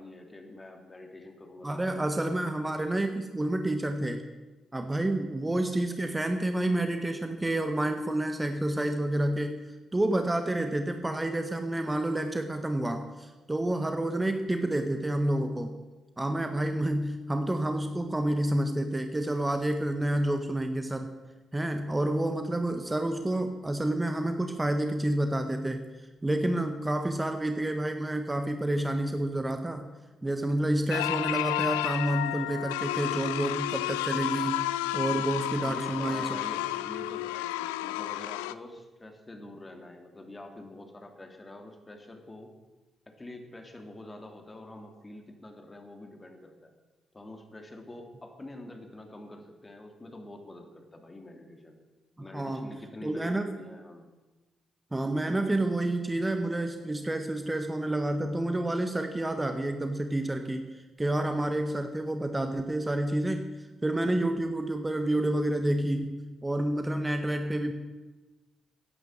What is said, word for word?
लिया कि मैं मेडिटेशन करूंगा। अरे असल में हमारे ना एक स्कूल में टीचर थे। अब भाई वो इस चीज़ के फैन थे भाई, मेडिटेशन के और माइंडफुलनेस एक्सरसाइज वगैरह के। तो वो बताते रहते थे पढ़ाई, जैसे हमने मान लो लेक्चर खत्म हुआ तो वो हर रोज़ ना एक टिप देते थे हम लोगों को। हाँ मैं भाई मैं, हम तो हम उसको कॉमेडी समझते थे कि चलो आज एक नया जोक सुनाएंगे सर हैं। और वो मतलब सर उसको असल में हमें कुछ फ़ायदे की चीज़ बताते थे। लेकिन काफ़ी साल बीत गए भाई, मैं काफ़ी परेशानी से गुजर रहा था। जैसे मतलब स्ट्रेस होने लगा था यार, काम वाम को लेकर के कि जॉब वॉब कब तक चलेगी और बॉस की डांट सुनना ये सब। ये तो है। मतलब अगर आपको स्ट्रेस से दूर रहना है, मतलब यहाँ पे बहुत सारा प्रेशर है और उस प्रेशर को एक्चुअली प्रेशर बहुत ज़्यादा होता है और हम फील कितना कर रहे हैं वो भी डिपेंड करता है। तो हम उस प्रेशर को अपने अंदर कितना कम कर सकते हैं उसमें तो बहुत मदद करता है भाई मेडिटेशन। मेडिटेशन ने हाँ कितनी तो मैं ना बेनिफिट दिए हैं हमें। हाँ मैं ना फिर वही चीज़ है, मुझे स्ट्रेस स्ट्रेस होने लगा था तो मुझे वाले सर की याद आ गई एकदम से, टीचर की। कि यार हमारे एक सर थे वो बताते थे सारी चीज़ें। फिर मैंने यूट्यूब यूट्यूब पर वीडियो वगैरह देखी और मतलब नेट वेट पे भी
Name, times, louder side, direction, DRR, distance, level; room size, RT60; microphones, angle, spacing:
voice 1, 0.0-2.7 35.6-42.5 43.1-46.7 47.1-51.8 52.2-54.1, left 1 dB, 25° left, 4 dB, 3.3 m, -46 dB
voice 2, 1.6-4.2 4.7-9.6 9.9-15.7 16.2-21.1 21.5-25.8 26.2-29.9 30.2-36.3 52.3-52.7 53.0-53.6 54.9-60.7 61.0-63.4 63.8-67.7, right 1 dB, 20° right, 7 dB, 1.6 m, -29 dB
sound 1, 30.9-38.5, left 16 dB, 85° left, 0.4 m, -31 dB
16.0 x 9.9 x 7.5 m, 1.2 s
hypercardioid pair, 45°, 0 cm